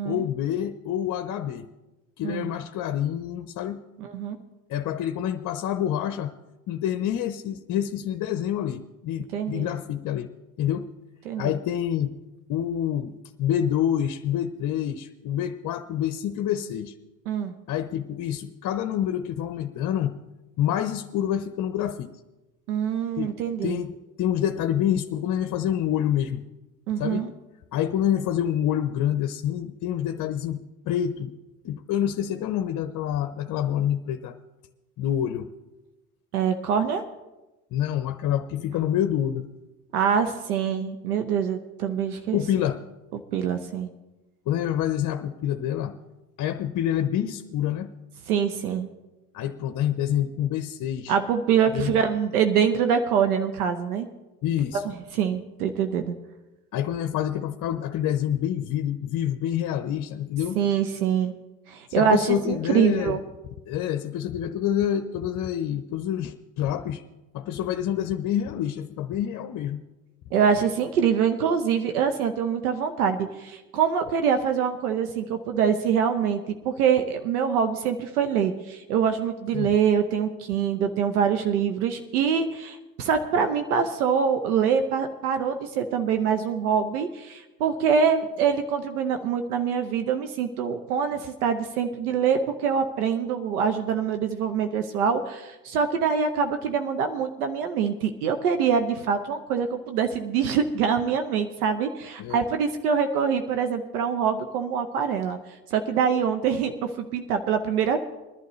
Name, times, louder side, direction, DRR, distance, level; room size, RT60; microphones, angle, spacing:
voice 1, 0.0-1.7 2.2-3.8 4.7-6.3 6.7-10.3 10.6-10.9 11.4-12.1 12.5-16.9 17.7-20.2 20.6-22.1 23.2-23.3 23.6-23.9 24.2-26.4 27.0-27.3 27.7-31.3 31.6-34.4 35.0-35.5 37.7-39.5 42.3-42.8 44.5-46.0 46.4-47.9 49.3-51.1 51.7-51.9 54.4-54.8 56.7-60.6 61.9-63.2 63.7-67.0 67.3-69.8 79.5-79.7 102.2-102.4, left 10 dB, 45° left, 8 dB, 0.8 m, -27 dB
voice 2, 4.0-4.4 9.3-9.7 11.2-11.5 17.3-17.5 22.7-23.8 26.9-27.3 36.3-37.0 39.9-42.7 43.1-43.9 48.3-48.9 51.1-54.1 54.7-56.1 60.6-61.3 61.7-63.2 70.3-105.4 105.7-108.0, right 7 dB, 75° right, 7 dB, 1.0 m, -25 dB
21.0 x 11.5 x 3.1 m, 1.1 s
hypercardioid pair, 70°, 45 cm